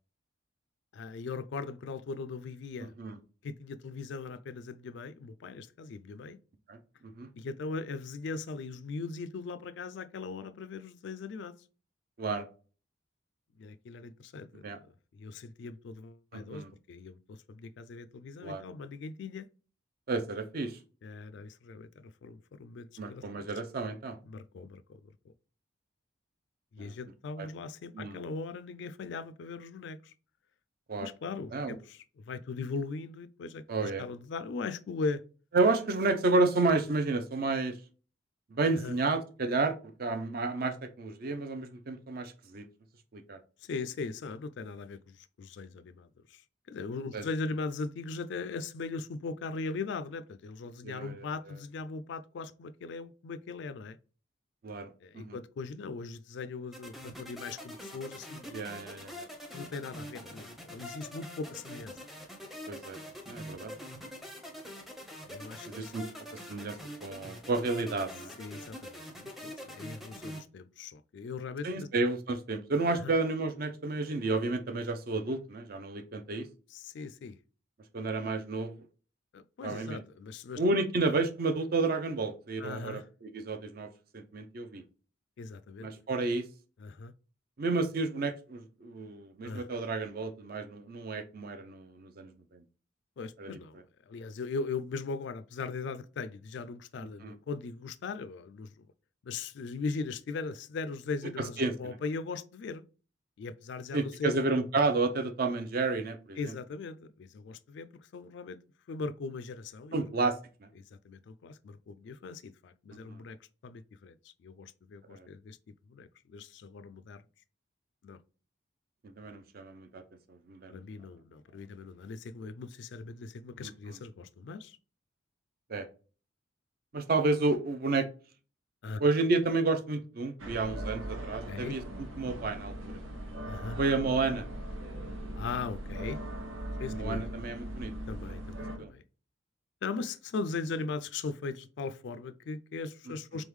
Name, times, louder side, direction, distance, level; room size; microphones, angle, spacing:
voice 1, 0.9-2.9 3.4-6.4 7.3-11.5 13.6-14.7 15.1-19.5 21.0-23.4 24.2-25.0 25.3-25.4 26.7-30.1 31.0-35.2 38.7-38.9 43.6-54.0 55.0-58.6 59.5-62.1 65.3-66.1 68.4-71.9 72.9-73.1 76.7-77.4 79.3-80.6 82.6-83.1 85.4-85.9 86.8-87.1 89.4-89.7 93.2-93.8 94.1-98.9 99.2-102.8 103.4-104.4 106.4-108.6 108.9-110.0 111.0-113.4 113.6-117.2 118.0-118.2 120.7-124.8 128.8-129.0 131.5-131.7 133.4-133.8 135.4-136.2 136.8-137.3 138.1-139.0 139.8-143.4, left 4 dB, 60° left, 0.3 m, -39 dB
voice 2, 16.3-16.7 18.4-18.6 20.1-20.8 23.0-24.2 26.8-26.9 27.4-27.5 27.9-28.2 30.9-31.1 31.5-31.8 33.7-34.0 35.5-37.7 38.5-42.6 43.1-43.4 47.1-47.3 50.8-51.2 54.6-54.9 55.1-55.4 58.5-59.3 62.7-63.0 63.3-63.7 65.7-66.0 66.5-68.3 71.6-76.5 77.9-78.7 79.6-80.0 80.6-84.8 85.8-86.5 87.6-92.6 93.4-93.5 97.2-97.3 101.6-102.0 103.9-106.4 109.9-110.7 113.1-113.2 115.1-115.3 119.0-120.0 120.3-120.8 123.6-123.7 125.7-125.9 126.9-128.1 129.0-133.0 133.8-134.5 136.9-137.9 138.8-138.9, right 3 dB, 45° right, 0.5 m, -31 dB
sound 1, 56.7-70.4, equal, ahead, 0.6 m, -45 dB
sound 2, 130.4-138.8, right 1 dB, 85° right, 1.0 m, -39 dB
3.8 x 3.5 x 3.1 m
head